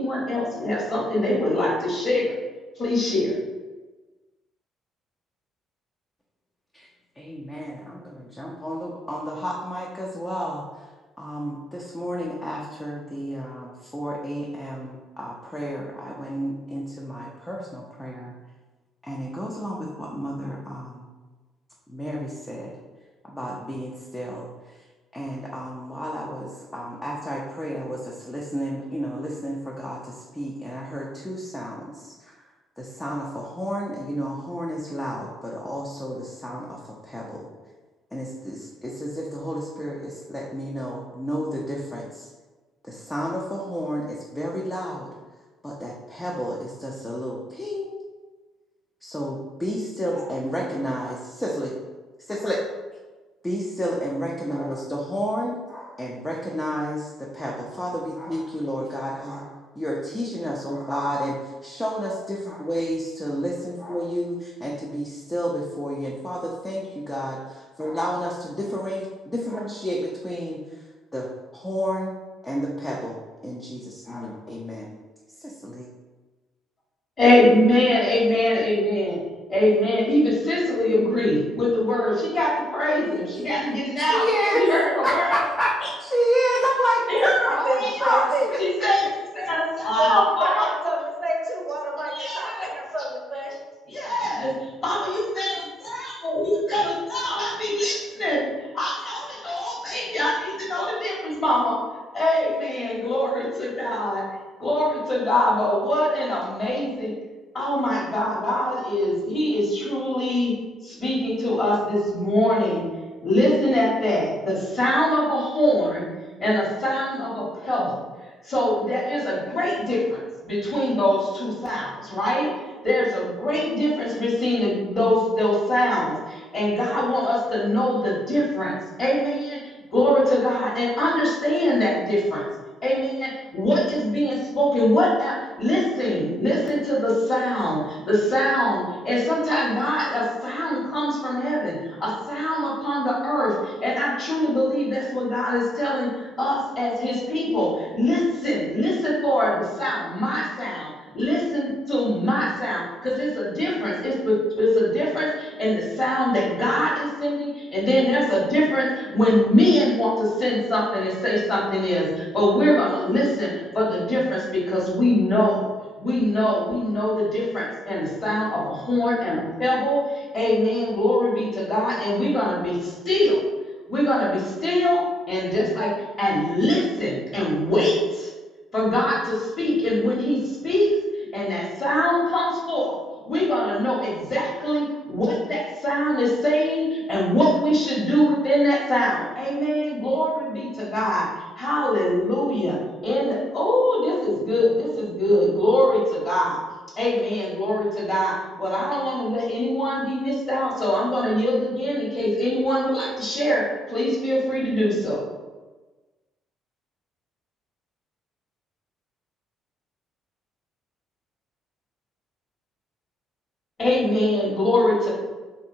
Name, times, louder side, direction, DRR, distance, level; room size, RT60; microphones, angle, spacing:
voice 1, 0.0-2.3 2.8-3.3 77.2-79.2 79.5-84.3 84.5-85.3 87.1-87.2 87.8-87.9 88.6-89.1 89.3-90.7 92.1-92.7 93.9-101.8 102.1-104.2 104.6-107.1 107.5-110.5 110.8-112.8 113.2-116.1 116.4-118.0 118.4-122.5 122.8-129.6 129.9-132.5 132.8-150.9 151.1-165.7 166.0-173.4 173.9-178.3 178.7-180.9 181.3-182.9 183.2-191.3 191.6-192.8 193.0-196.6 197.0-205.2 213.8-215.1, left 1 dB, 45° left, -6 dB, 1.5 m, -23 dB
voice 2, 7.2-10.6 11.2-18.3 19.0-21.1 21.9-22.7 23.3-24.5 25.1-32.3 32.8-37.5 38.1-42.3 42.8-45.1 45.6-47.9 49.0-51.7 52.3-52.6 53.4-70.6 71.1-72.2 72.4-73.2 73.4-74.9 75.4-75.9 84.0-84.7 85.0-87.7 88.0-88.6, equal, 15° left, -3 dB, 0.5 m, -30 dB
voice 3, 87.5-88.5 90.0-90.1 90.4-93.6, right 1 dB, 40° right, -1 dB, 0.8 m, -27 dB
2.6 x 2.6 x 2.6 m, 1.2 s
hypercardioid pair, 55°, 0 cm